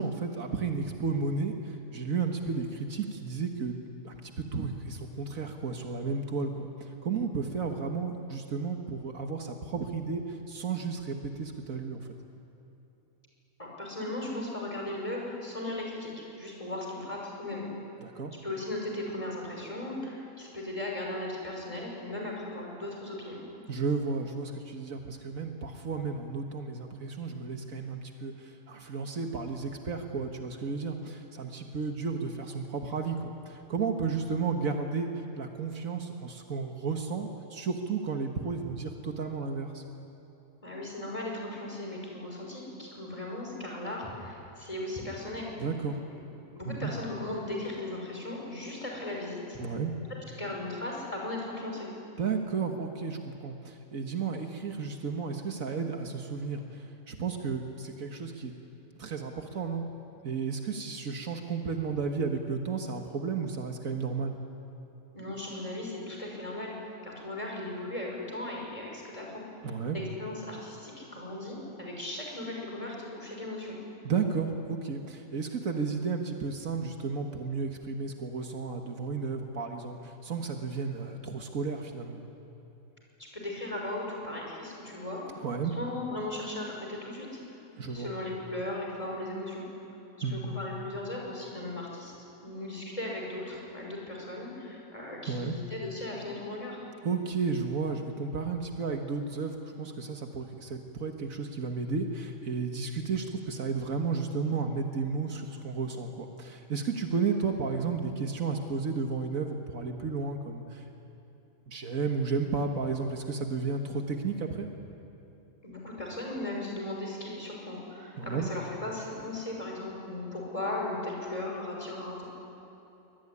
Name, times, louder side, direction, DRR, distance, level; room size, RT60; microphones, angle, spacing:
voice 1, 0.0-3.8 4.0-12.0 18.0-18.3 23.7-35.1 35.4-39.8 45.6-46.0 46.6-46.9 49.6-49.9 52.2-58.5 59.0-59.8 60.2-64.4 69.6-70.0 74.0-82.2 85.4-85.7 87.8-88.1 90.2-90.5 95.3-95.5 97.0-110.8 111.7-114.7 118.2-118.5, right 5 dB, 80° right, 4 dB, 1.9 m, -33 dB
voice 2, 13.6-17.7 18.4-23.4 40.6-45.5 46.1-46.2 46.5-49.6 50.4-51.9 65.1-69.4 69.9-73.8 83.3-85.2 85.7-87.3 87.9-89.7 90.3-92.1 92.4-96.8 115.6-122.3, left 1 dB, 25° left, -2 dB, 6.1 m, -37 dB
24.5 x 21.0 x 9.8 m, 3.0 s
omnidirectional pair, 1.4 m